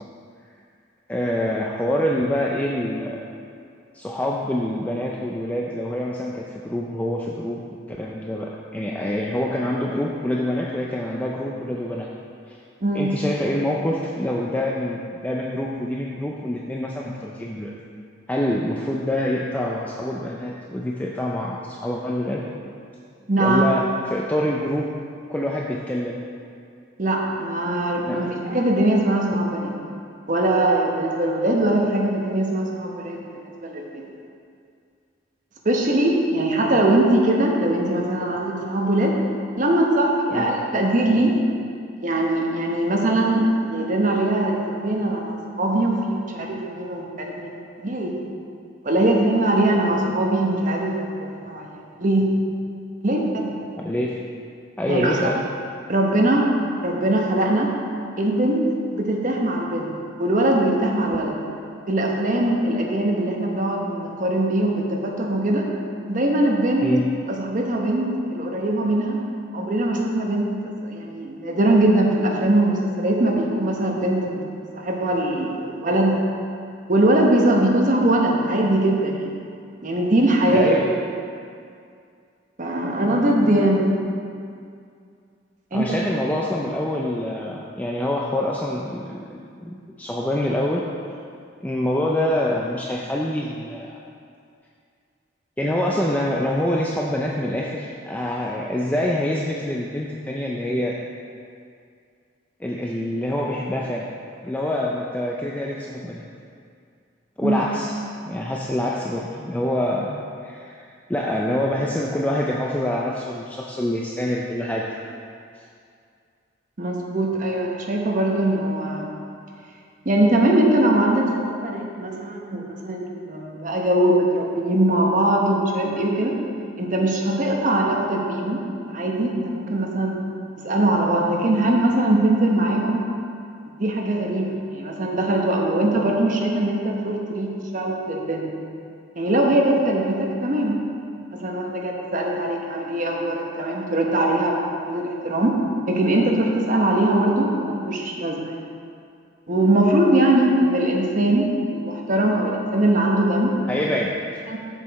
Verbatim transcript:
آه، حوار اللي بقى ايه ال- صحاب البنات والولاد، لو هي مثلا كانت في جروب وهو في جروب والكلام ده بقى، يعني يعني هو كان عنده جروب ولاد وبنات وهي كان عندها جروب ولاد وبنات. انت مم. شايفة ايه الموقف لو ده من ده من جروب ودي من جروب والاتنين مثلا مرتبطين دلوقتي؟ هل المفروض ده يقطع مع اصحابه البنات ودي تقطع مع صحابها الولاد، نعم. ولا في اطار الجروب كل واحد بيتكلم؟ لا، ما ما فيش حاجة في الدنيا اسمها صحاب بنات، ولا بالنسبة للولاد، ولا في حاجة في الدنيا اسمها صحاب ولاد بالنسبة للولاد. especially يعني حتى لو انتي كده، لو انتي مثلا عندك صحاب ولاد، لما تصاحبي مم. اقل تقدير ليه. يعني يعني مثلا يرن عليها اتس اوكي انا مع صحابي وفي مش عارف مين ومش عارف مين ليه، ولا هي ترن عليها انا مع صحابي ومش عارف معين ليه. ليه بجد؟ ليه؟ ايوه يعني ليه فعلا. اصلا ربنا ربنا خلقنا، البنت بترتاح مع البنت والولد بيرتاح مع الولد. في الافلام الاجانب اللي احنا بنقعد نقارن بيهم بالتفتح وكده، دايما البنت مم. بتبقى صاحبتها بنت القريبة منها. عمرنا ما شفنا بنت، يعني نادرا جدا في الافلام والمسلسلات ما بيكون مثلا البنت بتصاحبها الولد، والولد بيص- بيكون صاحب ولد عادي جدا يعني. يعني دي الحياة. ايوه، فانا ضد يعني. انا انت. شايف الموضوع اصلا من الاول، آه، يعني هو حوار اصلا ال- ال- الصحوبيه من الاول. الموضوع ده مش هيخلي ال- يعني هو اصلا لو لو هو ليه صحاب بنات من الاخر، آه، ازاي هيثبت للبنت التانية اللي هي ال- اللي هو بيحبها فعلا، اللي هو ما انت كده كده ليك صحاب بنات؟ مم. والعكس، يعني حاسس العكس برضه اللي هو لا، اللي هو بحس ان كل واحد يحافظ على نفسه الشخص اللي يستاهل كل حاجه. مظبوط، ايوه انا شايفه برضو انه يعني تمام. انت لو عندك صحاب بنات مثلا، ومثلا انتوا بقى جو متربيين مع بعض ومش عارف ايه وكده، انت مش هتقطع علاقتك بيهم عادي. انت ممكن مثلا تسألوا على بعض، لكن هل مثلا تنزل معاهم؟ دي حاجة غريبة. يعني مثلا دخلت و... وانت برضو مش شايف ان انت تروح تريتش اوت للبنت. يعني لو هي جت كلمتك تمام، مثلا واحدة جت سألت عليك عامل ايه اخبارك تمام، ترد عليها بكل الاحترام. لكن انت تروح تسأل عليها برضو ملهوش لازمة يعني. والمفروض يعني ان الانسان المحترم او الانسان اللي عنده دم هيبعد.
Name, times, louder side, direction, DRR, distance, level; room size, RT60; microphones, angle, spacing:
voice 1, 1.1-3.2 3.9-7.6 7.9-12.1 12.5-12.6 12.9-17.7 18.3-22.4 23.4-24.9 25.3-26.2 28.1-28.2 40.3-40.5 53.8-54.1 54.8-55.4 66.8-67.1 80.5-80.9 85.7-90.8 91.6-94.0 95.6-100.9 102.6-104.1 104.4-106.3 107.4-107.9 108.2-115.0 153.7-154.1, left 1 dB, 10° left, -3 dB, 0.4 m, -26 dB
voice 2, 12.8-13.2 23.3-23.7 27.0-29.7 30.3-33.2 33.6-34.0 35.6-39.2 39.6-41.4 42.0-48.1 48.8-50.9 51.2-52.3 53.0-53.5 54.9-55.4 55.9-56.5 56.8-57.7 58.2-59.9 60.2-61.3 61.9-65.7 66.1-66.9 67.3-69.2 69.5-70.5 70.8-74.4 74.7-76.2 76.9-79.4 79.8-80.7 82.6-83.9 85.7-86.0 107.4-107.6 116.8-119.2 120.0-126.4 126.8-128.6 128.9-130.2 130.6-133.0 133.8-138.5 139.2-140.8 141.3-144.6 144.9-145.6 145.9-148.5 149.5-153.5 154.5-154.6, right 1 dB, 45° right, 0 dB, 1.0 m, -21 dB
7.3 x 6.8 x 4.1 m, 2.3 s
head